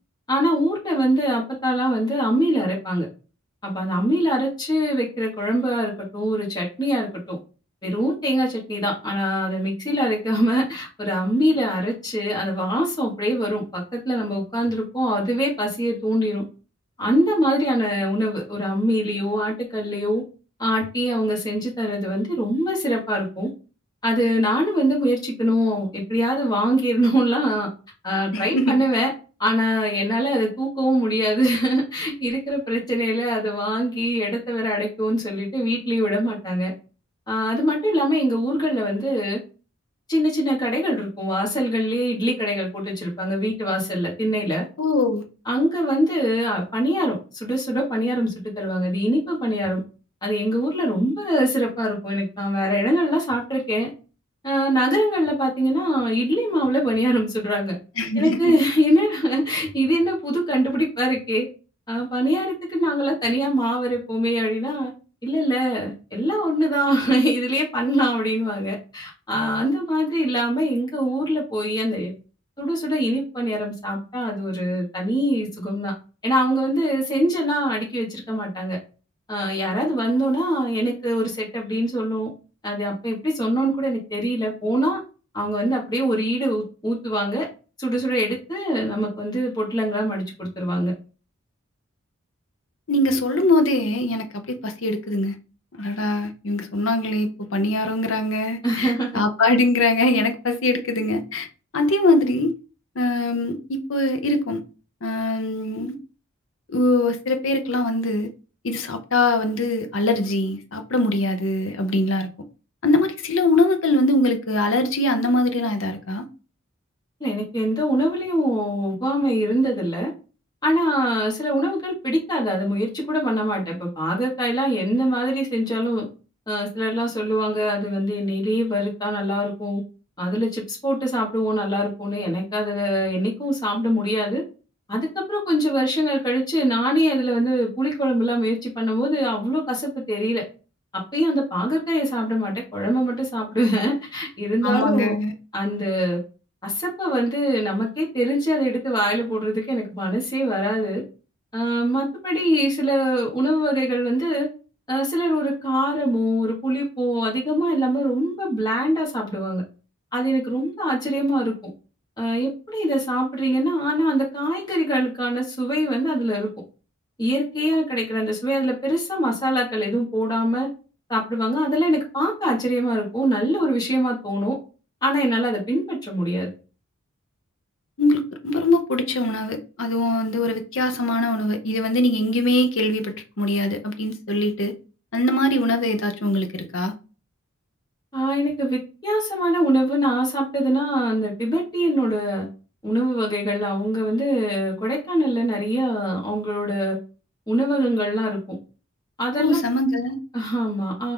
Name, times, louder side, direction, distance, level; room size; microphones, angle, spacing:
voice 1, 0.3-3.1 3.6-7.4 7.8-16.4 17.0-20.2 20.6-23.5 24.0-27.7 28.0-29.1 29.4-36.7 37.3-39.4 40.1-44.7 45.4-49.8 50.2-53.9 54.4-57.7 58.1-61.4 61.9-64.9 65.2-72.1 72.6-75.9 76.2-78.8 79.3-82.3 82.6-85.0 85.3-87.5 87.8-90.9 98.6-99.2 117.2-120.1 120.6-126.0 126.5-129.8 130.2-134.4 134.9-140.4 141.1-145.2 145.5-146.2 146.6-151.0 151.5-154.5 154.9-159.6 160.1-161.5 162.2-166.5 167.2-170.7 171.1-174.5 175.0-176.5 188.1-192.4 192.8-197.0 197.5-198.6 199.2-199.6 200.3-201.1, equal, 20° left, 1.4 m, -23 dB
voice 2, 28.3-28.8 44.8-45.2 58.0-58.5 92.9-95.4 95.8-101.5 101.7-102.5 103.0-104.6 105.0-106.0 106.7-108.3 108.6-112.3 112.8-116.3 144.6-145.3 178.0-184.7 185.1-186.9 199.4-200.2, left 2 dB, 65° left, 0.7 m, -22 dB
4.5 x 2.6 x 3.6 m
head